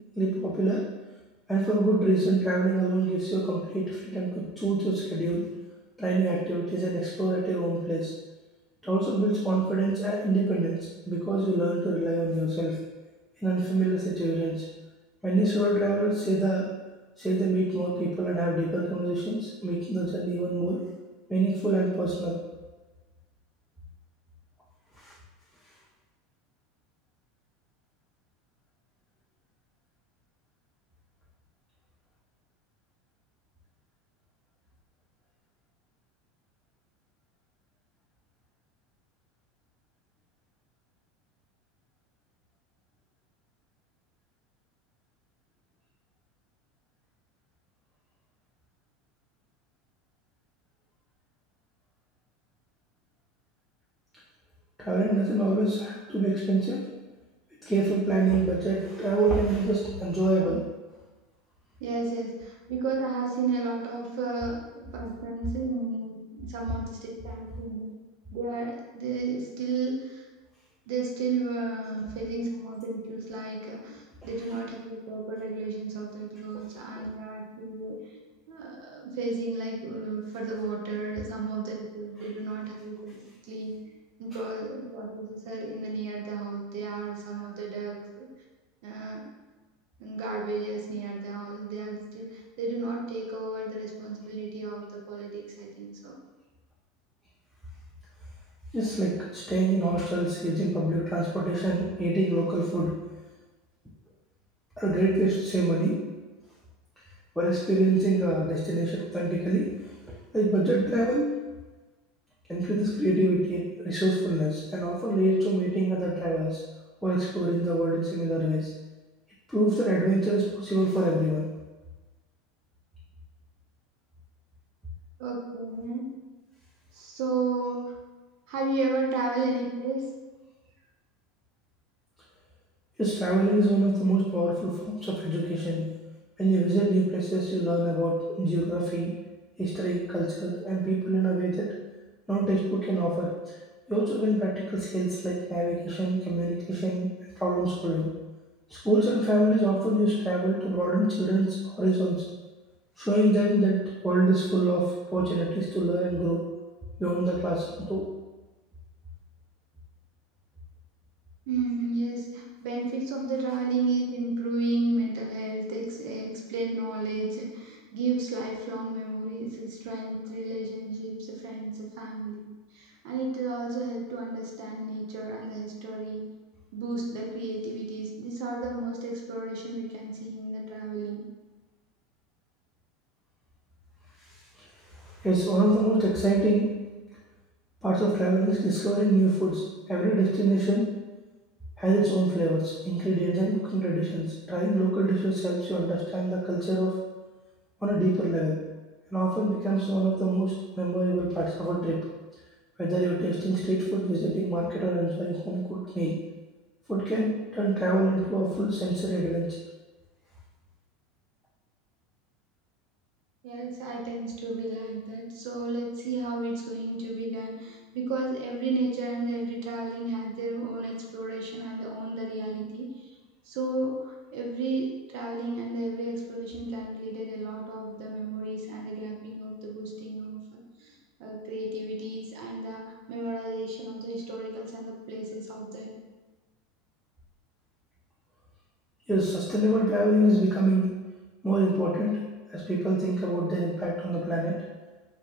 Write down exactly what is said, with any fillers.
popular, and for good reason. Traveling alone gives you complete freedom to choose your schedule, training activities, and explore at your own place. It also builds confidence and independence because you learn to rely on yourself in unfamiliar situations. Many solo travelers say the say they meet more people and have deeper conversations, making the journey even more meaningful and personal. Traveling doesn't always have to be expensive. With careful planning, budget, travel can be just enjoyable. Just like staying in hostels, using public transportation, eating local food are great ways to save money while experiencing a destination authentically. Like budget travel encourages creativity and resourcefulness and often leads to meeting other travelers or exploring the world in similar ways. It proves that adventure is possible for everyone. Yes, traveling is one of the most powerful forms of education. When you visit new places, you learn about geography, history, culture, and people in a way that no textbook can offer. You also gain practical skills like navigation, communication, and problem solving. Schools and families often use travel to broaden children's horizons, showing them that world is full of opportunities to learn and grow beyond the classroom too. Yes, one of the most exciting parts of travel is discovering new foods. Every destination has its own flavors, ingredients, and cooking traditions. Trying local dishes helps you understand the culture of on a deeper level and often becomes one of the most memorable parts of a trip. Whether you're tasting street food, visiting market, or enjoying home cooked meal, food can turn travel into a full sensory adventure. Yes, sustainable traveling is becoming more important as people think about their impact on the planet.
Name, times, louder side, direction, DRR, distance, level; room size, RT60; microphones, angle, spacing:
voice 1, 0.2-0.9 1.5-5.5 6.0-8.1 8.8-12.8 13.4-14.7 15.2-16.8 17.2-20.9 21.3-22.4 25.0-25.1 54.8-56.9 57.6-60.7 77.0-77.1 98.7-103.0 104.8-106.1 107.4-111.4 112.5-116.6 117.0-118.7 119.5-121.5 133.0-135.9 136.4-139.2 139.6-141.8 142.3-143.5 143.9-148.1 148.7-152.3 153.0-156.6 157.0-158.1 184.6-184.7 185.0-186.9 187.8-191.0 191.8-197.0 197.8-198.6 199.1-202.1 202.8-206.3 206.9-209.6 239.1-241.0 241.4-244.7, right 1 dB, ahead, -7 dB, 0.5 m, -26 dB
voice 2, 61.8-67.9 68.3-70.2 70.9-78.0 78.5-83.7 84.2-88.3 88.8-89.3 90.0-96.1 125.2-126.1 126.9-127.9 128.5-130.0 161.5-172.5 172.7-176.2 176.7-181.2 213.4-222.9 223.5-232.8 233.1-235.9, right 3 dB, 60° right, 0 dB, 0.5 m, -33 dB
2.6 x 2.2 x 2.3 m, 1.2 s
hypercardioid pair, 85°, 0 cm